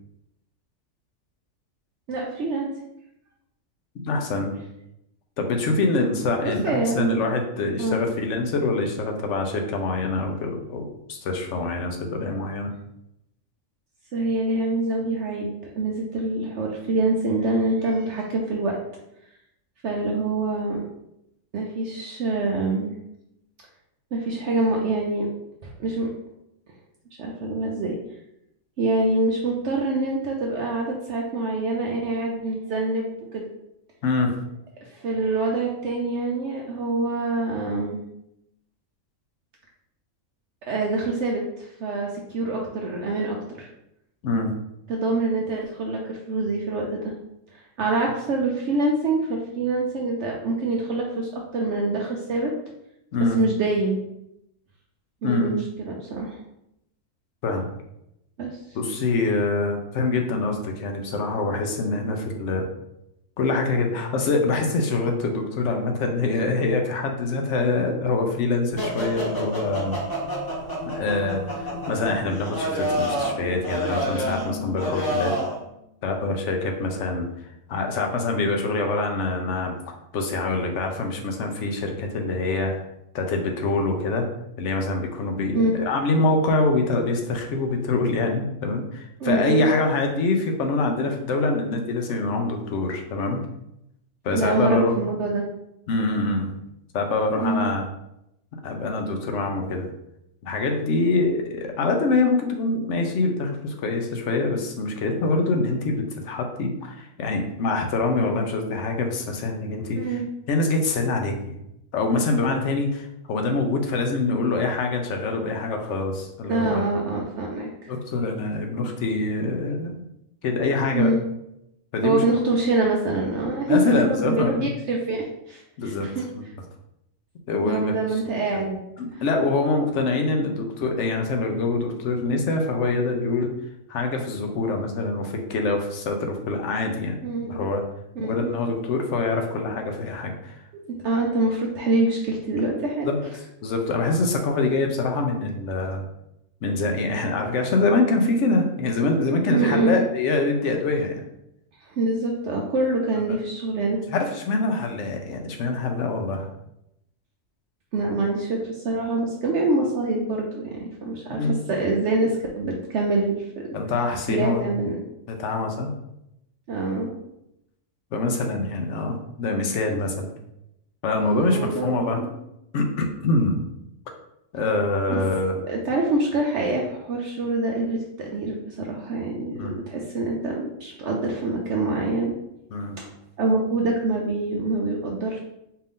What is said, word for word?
لا فريلانس. احسن. طب بتشوفي ان الانسان يعني احسن بصي. الواحد يشتغل مم. فريلانسر ولا يشتغل تبع شركة معينة او كده او مستشفى معينة صيدلية معينة؟ بس هي ليها ميزة وليها عيب. ميزة الحوار الفريلانسنج ده ان انت متحكم في الوقت، فاللي هو مفيش مفيش حاجة م... يعني مش مش عارفة اقولها ازاي. يعني مش مضطر ان انت تبقى عدد ساعات معينة قاعد متذنب وكده. امم. في الوضع التاني يعني هو آه، دخل ثابت، فسكيور اكتر، امان اكتر، امم. تضامن ان انت يدخل لك الفلوس دي في الوقت ده. على عكس الفريلانسنج، فالفريلانسنج انت ممكن يدخل لك فلوس اكتر من الدخل الثابت، بس امم. مش دايم. ما دي امم. مشكلة بصراحة. فاهم. بس بصي آه، فاهم جدا قصدك يعني بصراحة، وبحس ان احنا في ال... كل حاجة كده، اصل بحس ان شغلانة الدكتور عامة هي هي في حد ذاتها هو فريلانسر شوية، اللي هو آه مثلا احنا بناخد شيفتات في المستشفيات، يعني انا مثلا ساعات مثلا بروح وحدات، ساعات بروح شركات مثلا، ع- ساعات مثلا بيبقى شغلي عبارة عن ان انا، بصي هقول لك، عارفة مش مثلا في شركات اللي هي بتاعت البترول وكده، اللي هي مثلا بيكونوا بي... مم. عاملين موقع وبيستخرجوا بترول يعني، تمام. فأي مم. حاجة من الحاجات دي في قانون عندنا في الدولة ان الناس دي لازم يبقى معاهم دكتور، تمام. لا، فساعات أول بقى مرة أعرف بروح. الموضوع ده. م- م- م. ساعات بقى بروح مم. انا ابقى انا دكتور عام وكده. الحاجات دي على قد ما هي ممكن تكون ماشي بتاخد فلوس كويسة شوية، بس مشكلتها برضو ان انت بتتحطي، يعني مع احترامي والله مش قصدي حاجة، بس مثلا انك انت مم. في ناس جاية تسألني عليكي، او مثلا بمعنى تاني هو ده موجود فلازم نقول له اي حاجة نشغله بأي حاجة وخلاص، اه اللي هو اه اه فاهمك. دكتور انا ابن اختي آه، كده اي حاجة بقى. مم. فدي هو ابن مش أخته مش هنا مثلا، اه مثلا بالظبط بيروح آه، يكشف يعني. بالظبط بالظبط. اه بدل ما انت قاعد. لا وهم مقتنعين ان الدكتور يعني مثلا لو جابوا دكتور نسا فهو يقدر يقول حاجة في الذكورة مثلا وفي الكلى وفي الصدر وفي كل عادي يعني، مم. هو مجرد مم. ان هو دكتور فهو يعرف كل حاجة في اي حاجة. اه انت المفروض تحليل مشكلتي دلوقتي حالا. بالظبط بالظبط. انا بحس الثقافة دي جاية بصراحة من ال من زي يعني احنا على فكرة عشان زمان كان في كده، يعني زمان زمان كان مم. الحلاق بي- بيدي أدوية يعني. بالظبط، اه كله كان ليه في الشغلانة. مش عارف اشمعنى الحلاق، يعني اشمعنى الحلاق والله. لا ما عنديش فكرة الصراحة، بس كان بيعمل مصايب برضو يعني، فمش عارفة الس- ازاي الناس كانت بتكمل في طه حسين هو الشغلانة من اللي اتعمى صح؟ اه فمثلا يعني اه ده مثال مثلا، فالموضوع مش اه مفهوم والله. برضو. بس آه... انت عارف المشكلة الحقيقية في حوار الشغل ده قلة التقدير بصراحة. يعني مم. بتحس ان انت مش متقدر في مكان معين، مم. او مجهودك ما بي ما بيقدرش.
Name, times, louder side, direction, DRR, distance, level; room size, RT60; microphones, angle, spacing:
voice 1, 2.1-2.7 6.4-7.2 7.8-8.0 14.1-18.8 19.8-20.8 21.5-22.9 24.1-25.3 25.6-26.1 27.2-28.0 28.8-33.5 34.9-38.0 40.7-43.7 44.9-47.1 47.5-52.5 53.2-54.0 55.2-56.4 58.4-58.5 74.0-74.3 77.0-77.1 85.5-85.7 89.2-89.6 94.3-95.4 97.3-97.7 109.9-110.2 116.5-117.9 120.9-121.2 122.0-126.2 127.6-128.8 137.2-137.5 138.2-138.5 141.0-143.1 149.5-150.0 152.0-154.0 157.9-163.4 164.3-165.0 166.7-167.2 171.4-172.3 175.1-175.2 175.7-182.3 183.4-185.4, right 2 dB, 65° right, -1 dB, 0.8 m, -25 dB
voice 2, 3.9-4.5 5.4-12.7 34.0-34.4 44.2-44.5 53.1-53.4 55.2-55.5 57.4-57.7 58.7-62.7 63.4-70.0 70.9-75.3 76.0-77.3 77.7-79.8 80.1-82.7 83.1-84.3 84.6-93.4 94.2-94.9 95.9-96.6 96.9-97.8 98.6-99.9 100.4-110.2 110.5-111.6 111.9-116.8 117.9-120.0 120.4-121.1 121.9-122.2 123.7-124.7 125.8-126.1 126.3-126.4 127.5-127.9 128.5-128.6 129.0-133.5 133.9-137.2 137.4-137.8 138.2-140.6 143.0-143.2 143.6-146.1 146.6-151.2 154.1-156.5 161.3-161.6 163.7-164.6 165.3-165.9 168.1-170.3 171.0-172.2 172.7-173.7 174.5-175.5 179.5-179.8 182.7-183.0, left 3 dB, 65° left, 3 dB, 1.0 m, -25 dB
sound 1, 68.8-75.6, equal, 20° left, 0.9 m, -28 dB
4.4 x 2.6 x 3.6 m, 0.82 s
omnidirectional pair, 1.4 m